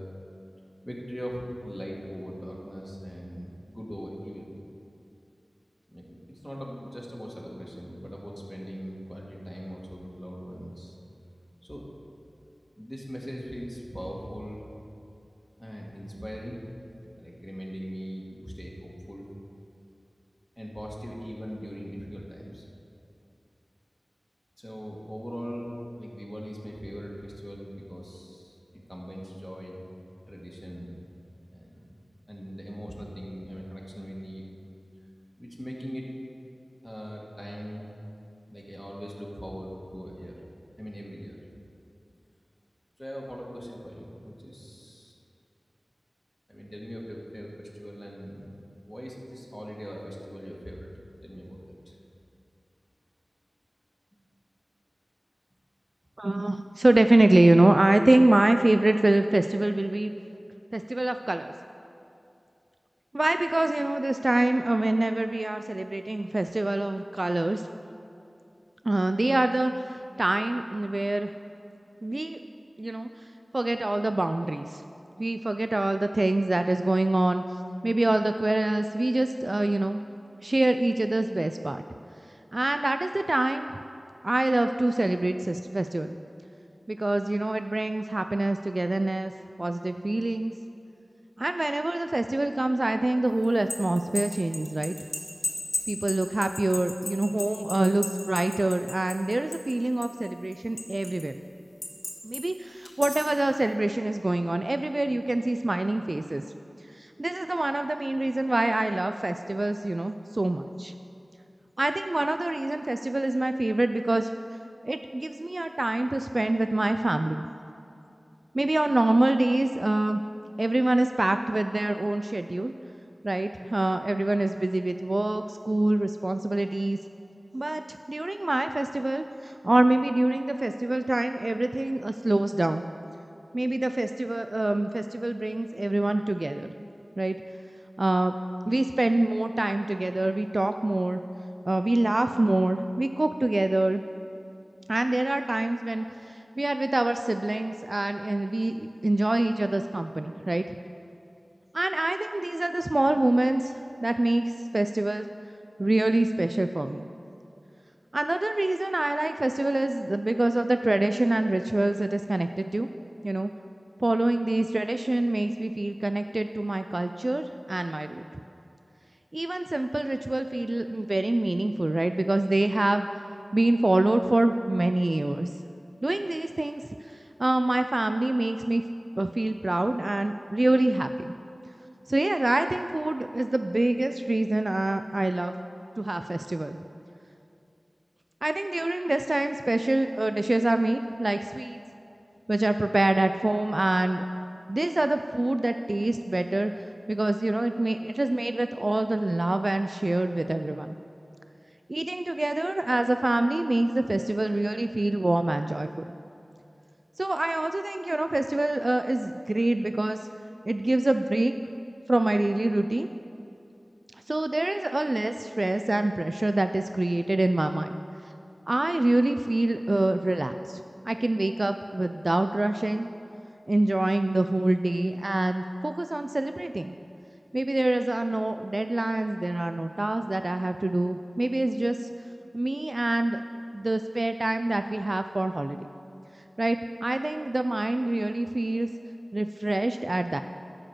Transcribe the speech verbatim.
victory of light over darkness and good over evil. I mean, it's not ab- just about celebration, but about spending quality time also with loved ones. So this message feels powerful and inspiring, like reminding me to stay hopeful and positive even during difficult times. So overall, like Diwali is my favorite festival because it combines joy, tradition, and and the emotional thing, I mean connection we need, which making it a time like I always look forward to a year. I mean every year. So I have a follow-up question for you, which is, I mean, tell me your fav- favorite festival and why is this holiday or festival your favorite? Tell me about that. Uh, so definitely, you know, I think my favorite fil- festival will be Festival of Colors. Why? Because you know, this time, uh, whenever we are celebrating Festival of Colors, uh, they are the time where we, you know, forget all the boundaries. We forget all the things that is going on, maybe all the quarrels. We just, uh, you know, share each other's best part, and that is the time I love to celebrate this festival because you know it brings happiness, togetherness, positive feelings. And whenever the festival comes, I think the whole atmosphere changes, right? People look happier, you know, home uh, looks brighter, and there is a feeling of celebration everywhere. Maybe whatever the celebration is going on, everywhere you can see smiling faces. This is the one of the main reason why I love festivals, you know, so much. I think one of the reason festival is my favorite because it gives me a time to spend with my family. Maybe on normal days, uh, everyone is packed with their own schedule, right? Uh, everyone is busy with work, school, responsibilities. But during my festival, or maybe during the festival time, everything uh, slows down. Maybe the festival um, festival brings everyone together, right? Uh, we spend more time together. We talk more. Uh, we laugh more. We cook together, and there are times when we are with our siblings and, and we enjoy each other's company, right? And I think these are the small moments that makes festival really special for me. Another reason I like festival is the- because of the tradition and rituals it is connected to. You know, following these tradition makes me feel connected to my culture and my root. Even simple ritual feel very meaningful, right? Because they have been followed for many years. Doing these things, uh, my family makes me f- uh, feel proud and really happy. So yeah, I think food is the biggest reason I, I love to have festival. I think during this time, special uh, dishes are made like sweets, which are prepared at home, and these are the food that taste better because you know it ma- it is made with all the love and shared with everyone. Eating together as a family makes the festival really feel warm and joyful. So I also think you know festival uh, is great because it gives a break from my daily routine. So there is a less stress and pressure that is created in my mind. I really feel uh, relaxed. I can wake up without rushing, enjoying the whole day, and focus on celebrating. Maybe there is are no deadlines, there are no tasks that I have to do. Maybe it's just me and the spare time that we have for holiday, right? I think the mind really feels refreshed at that.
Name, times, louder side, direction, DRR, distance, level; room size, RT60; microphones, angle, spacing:
voice 1, 0.8-4.6 5.9-11.0 11.6-11.8 12.8-14.7 15.6-16.6 17.2-19.3 20.6-22.7 24.6-25.7 26.0-28.6 28.9-29.9 30.3-31.0 31.5-31.9 32.3-34.5 35.4-36.1 36.8-37.9 38.5-40.3 40.8-41.4 43.0-45.2 46.5-48.5 48.8-50.9 51.2-51.6 51.9-52.0, equal, 5° left, -3 dB, 2.1 m, -40 dB
voice 2, 56.2-60.1 60.7-61.5 63.1-67.6 68.8-71.3 72.0-72.4 72.8-73.1 73.5-74.8 75.2-77.4 77.8-80.0 80.4-81.8 82.5-83.8 84.2-86.1 86.9-89.3 89.6-90.5 91.4-95.0 95.9-101.4 102.2-106.4 106.9-110.9 111.8-114.3 114.8-117.4 118.5-120.2 120.6-122.7 123.2-127.0 127.5-132.8 133.5-136.8 137.2-137.4 138.0-138.4 138.7-141.2 141.7-144.0 144.9-150.6 151.7-153.7 154.0-154.4 154.7-155.3 155.8-157.1 158.1-162.9 163.2-163.5 164.0-168.2 169.3-173.1 173.5-175.5 176.0-176.8 177.4-178.8 179.2-181.3 182.1-185.5 186.0-186.8 188.4-191.8 192.5-194.2 194.7-196.7 197.1-201.0 201.9-205.9 207.2-210.2 210.7-211.7 212.1-213.1 214.3-217.9 218.7-220.8 221.0-223.1 223.7-227.0 227.5-232.0 232.5-233.4 233.7-235.8 236.6-238.9 239.3-240.4, right 2 dB, 50° right, 8 dB, 0.3 m, -25 dB
sound 1, 93.4-99.7 100.0-101.2 101.8-102.4 102.8-103.4, left 2 dB, 75° left, 1.3 m, -35 dB
12.0 x 5.1 x 7.4 m, 2.7 s
wide cardioid pair, 50°, 0 cm